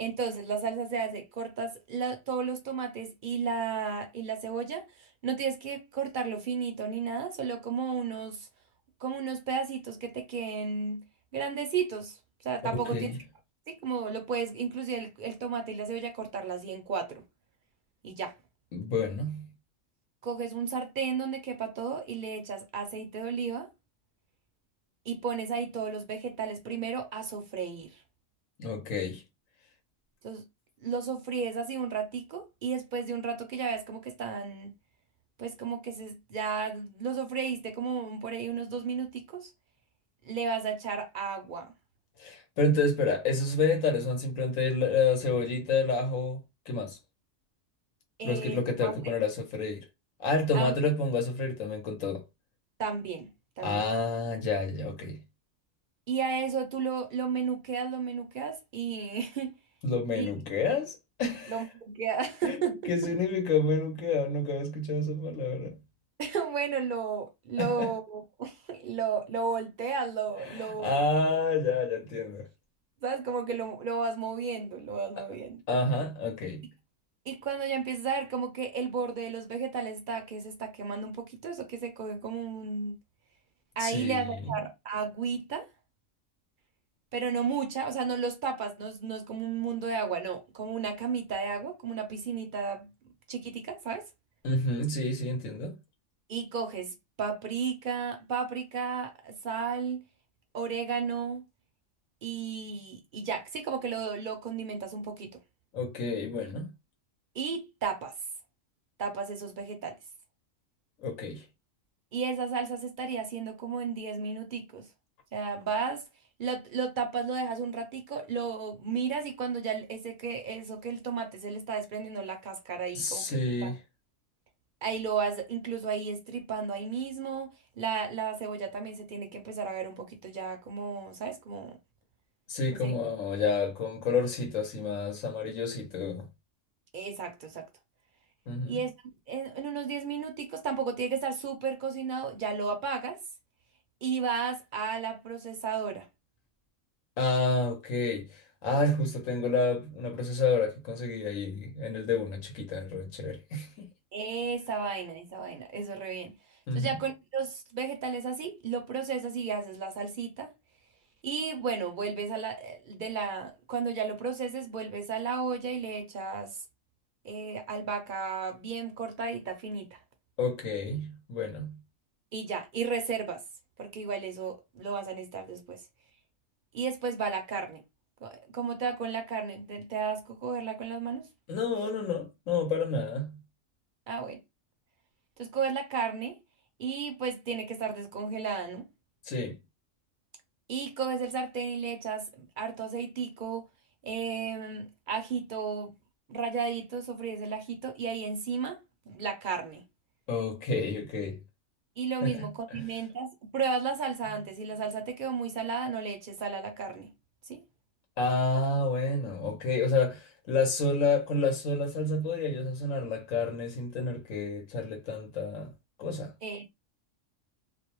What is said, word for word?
Entonces la salsa se hace, cortas la- todos los tomates y la, y la cebolla. No tienes que cortarlo finito ni nada, solo como unos, como unos pedacitos que te queden grandecitos. O sea, Ok, tampoco tienes, sí, como lo puedes, inclusive el, el tomate y la cebolla cortarla así en cuatro y ya. bueno, Coges un sartén donde quepa todo y le echas aceite de oliva y pones ahí todos los vegetales primero a sofreír. ok. Entonces los sofríes así un ratico y después de un rato que ya veas como que están, pues como que se, ya los sofreíste como por ahí unos dos minuticos, le vas a echar agua. Pero entonces, espera, esos vegetales son simplemente la, la cebollita, el ajo, ¿qué más? Los que, lo El que tengo que poner tomate. a sofreír. Ah, el tomate Ah, lo pongo a sofreír también con todo. también, también. Ah, ya, ya, ok. Y a eso tú lo, lo menuqueas, lo menuqueas y, ¿Lo y menuqueas? lo menuqueas. ¿Qué significa menuquear? Nunca había escuchado esa palabra. Bueno, lo, lo, lo, lo volteas, lo, lo, Ah, ya, ya entiendo. ¿sabes? Como que lo, lo vas moviendo, lo vas moviendo. Ajá, ok. Y cuando ya empiezas a ver como que el borde de los vegetales está, que se está quemando un poquito, eso que se coge como un... Ahí le vas a Sí. echar agüita, pero no mucha, o sea, no los tapas, no es, no es como un mundo de agua, no, como una camita de agua, como una piscinita chiquitica, ¿sabes? Ujú, sí, sí, entiendo. Y coges paprika, páprica, sal, orégano y, y ya, sí, como que lo, lo condimentas un poquito. Ok, bueno, Y tapas, tapas esos vegetales. ok. Y esa salsa se estaría haciendo como en diez minuticos. O sea, vas, lo, lo tapas, lo dejas un ratico, lo miras y cuando ya ese que, eso que el tomate se le está desprendiendo la cáscara y como que Sí, está, ahí lo vas incluso ahí estripando ahí mismo. La, la cebolla también se tiene que empezar a ver un poquito ya como, ¿sabes? Como, sí, no sé. como ya con colorcito así más amarillosito. Exacto, exacto. Y Ujú. eso en, en unos diez minuticos, tampoco tiene que estar súper cocinado, ya lo apagas y vas a la procesadora. Ah, ok. Ah, justo tengo la, una procesadora que conseguí ahí en el de una chiquita, re chévere. Esa vaina, esa vaina, eso re bien. Entonces ya Ujú. con los vegetales así, lo procesas y haces la salsita. Y bueno, vuelves a la, de la, cuando ya lo proceses, vuelves a la olla y le echas eh, albahaca bien cortadita, finita. Ok, bueno. Y ya, y reservas, porque igual eso lo vas a necesitar después. Y después va la carne. Co- ¿Cómo te va con la carne? ¿Te, te das con cogerla con las manos? No, no, no, no, para nada. Ah, bueno. Entonces coges la carne y pues tiene que estar descongelada, ¿no? Sí, Y coges el sartén y le echas harto aceitico, em, ajito rayadito, sofríes el ajito y ahí encima la carne. ok, ok. Y lo mismo, condimentas, pruebas la salsa antes. Si la salsa te quedó muy salada, no le eches sal a la carne, ¿sí? Ah, bueno, ok. O sea, la sola, con la sola salsa podría yo sazonar la carne sin tener que echarle tanta cosa. Eh,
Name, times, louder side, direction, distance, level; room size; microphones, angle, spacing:
voice 1, 0.0-8.5 9.0-11.0 11.3-12.2 12.4-13.1 13.7-17.2 18.0-18.3 20.2-23.7 25.1-27.9 30.2-30.4 30.8-34.7 35.4-39.5 40.2-41.7 48.2-48.9 50.5-50.7 52.8-53.3 53.6-53.8 56.1-59.5 60.1-60.3 61.5-62.9 66.2-71.0 73.0-75.6 77.3-83.0 83.8-85.7 87.1-92.9 93.3-94.0 96.3-100.0 100.5-101.4 102.2-105.3 107.3-108.1 109.0-110.0 112.1-114.9 115.3-116.0 116.4-123.7 124.8-127.5 127.8-131.8 132.7-133.0 136.9-137.6 138.7-138.9 139.3-143.2 144.0-146.1 154.1-156.3 156.7-160.5 161.2-166.6 167.2-169.9 172.3-173.4 173.8-175.8 176.7-177.8 178.2-181.3 184.1-184.4 185.4-186.4 186.8-188.9 190.7-193.6 194.0-195.9 196.3-198.8 199.1-199.8 202.0-207.1 207.5-207.6 216.4-216.7, right 6 dB, 60° right, 0.5 m, -33 dB
voice 2, 12.7-13.2 18.7-19.5 28.6-29.2 42.2-46.4 46.7-47.0 48.2-49.8 50.2-52.2 53.6-55.2 59.8-61.6 62.4-62.6 62.9-65.8 67.6-67.9 70.4-72.5 75.7-76.7 83.8-84.2 94.4-95.8 105.7-106.7 111.0-111.4 122.9-123.8 132.5-136.3 138.5-138.8 147.2-153.9 156.7-156.9 170.4-171.8 181.5-183.4 189.2-189.6 200.3-201.4 202.2-202.8 208.2-215.7 216.0-216.3, left 3 dB, 85° left, 1.1 m, -29 dB
2.5 x 2.0 x 2.9 m
omnidirectional pair, 1.3 m